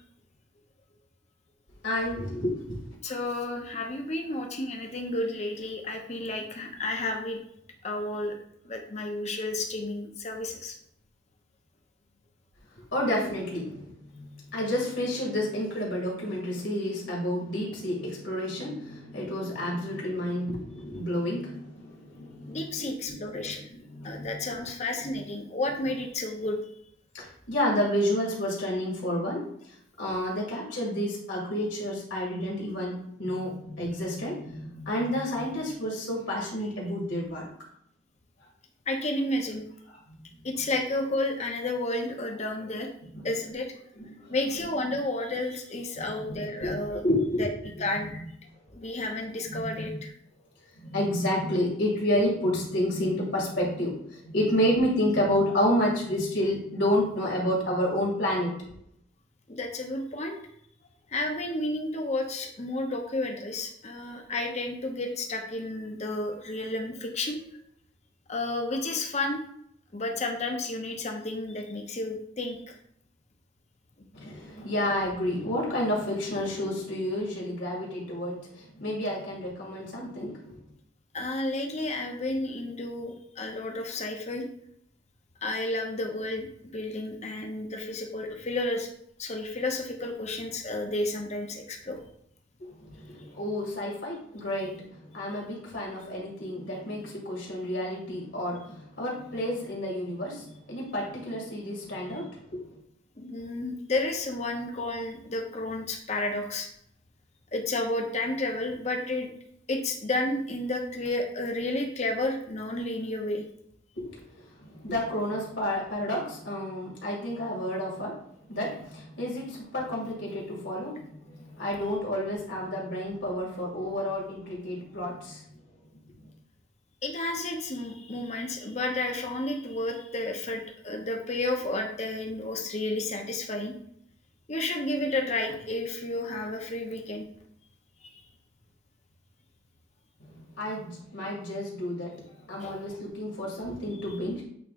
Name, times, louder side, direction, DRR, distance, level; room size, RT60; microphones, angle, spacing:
voice 1, 1.8-2.8 12.9-24.5 25.0-25.1 27.1-29.4 30.0-37.5 40.1-40.4 43.1-43.3 44.0-44.3 46.0-47.5 47.8-47.9 48.1-48.2 49.5-50.0 50.8-58.6 74.1-80.6 92.6-102.7 114.0-114.1 114.6-118.1 118.5-125.5 126.2-126.3 140.2-144.4, left 1 dB, 65° left, -3 dB, 2.0 m, -30 dB
voice 2, 3.0-7.4 7.8-8.3 8.6-10.7 22.5-23.7 24.0-26.6 38.9-39.7 40.4-42.9 43.2-43.7 44.3-47.0 47.4-47.5 47.8-48.1 48.7-50.1 59.5-60.4 61.1-67.4 68.3-69.4 69.9-72.7 81.1-84.5 85.4-86.5 86.7-88.9 89.2-92.0 103.2-106.7 107.5-109.3 109.7-113.4 127.0-133.7 134.5-137.3 138.1-138.2 142.6-142.8, left 2 dB, 35° left, 3 dB, 0.8 m, -31 dB
8.5 x 3.0 x 3.7 m, 0.72 s
head